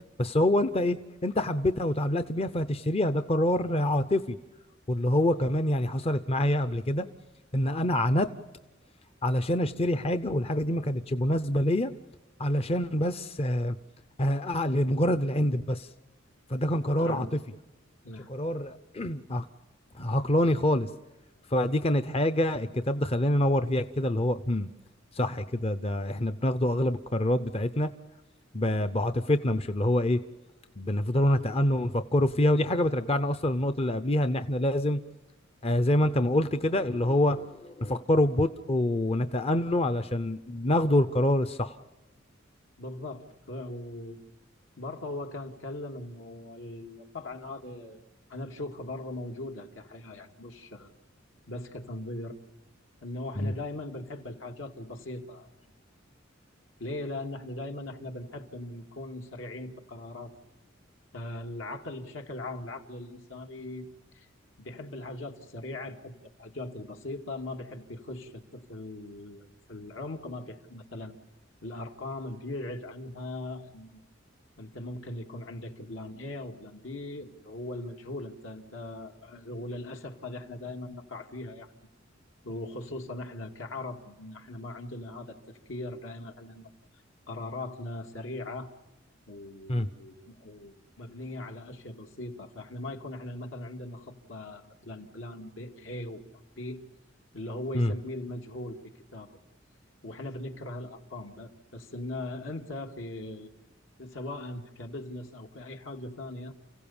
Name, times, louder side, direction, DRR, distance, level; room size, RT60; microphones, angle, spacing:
voice 1, 0.2-4.4 4.9-7.1 7.5-8.3 9.2-11.9 12.4-13.7 14.2-15.9 16.5-17.3 18.3-19.5 20.0-20.9 21.5-24.7 25.1-27.9 28.5-30.2 30.8-35.0 35.6-41.8 53.4-53.5 89.7-89.9 97.7-97.9, left 1 dB, 30° left, 10 dB, 0.7 m, -26 dB
voice 2, 17.0-17.3 18.0-18.3 42.8-44.2 44.8-48.0 48.3-50.9 51.5-52.4 53.0-55.5 56.8-60.3 61.1-63.9 64.1-64.3 64.6-71.2 71.6-74.0 74.6-81.7 82.4-85.4 85.7-86.7 87.3-88.7 89.3-96.2 96.6-96.8 97.3-98.8 99.1-99.3 100.0-103.5 104.0-106.5, left 2 dB, 75° left, 3 dB, 2.3 m, -39 dB
30.0 x 16.5 x 7.2 m, 1.1 s
head